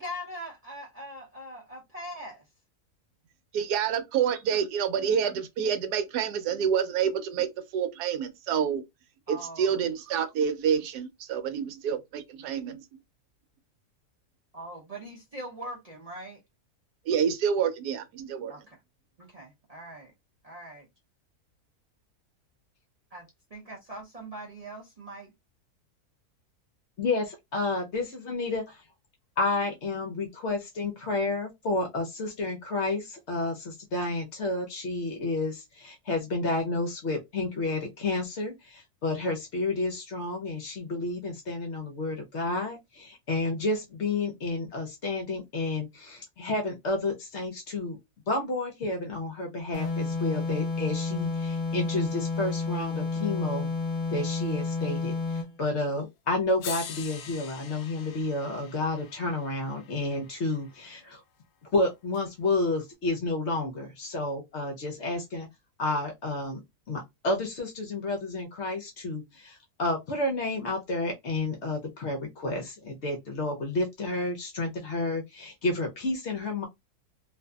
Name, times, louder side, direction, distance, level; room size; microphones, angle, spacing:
voice 1, 0.0-2.5 9.3-9.8 14.5-16.4 18.5-18.8 19.2-20.1 20.4-20.9 23.1-25.3, equal, 65° right, 0.3 m, -41 dB
voice 2, 3.5-8.8 9.3-12.8 17.1-18.5, right 7 dB, 85° right, 1.1 m, -28 dB
voice 3, 27.0-28.8 29.4-48.0 48.3-53.7 54.1-61.2 61.7-65.5 65.8-76.7, left 2 dB, 60° left, 0.8 m, -30 dB
sound 1, 49.7-55.5, left 3 dB, 35° left, 1.0 m, -30 dB
sound 2, 56.0-56.1 56.6-60.8 62.1-62.2, left 8 dB, 90° left, 1.1 m, -43 dB
2.6 x 2.5 x 2.2 m
omnidirectional pair, 1.7 m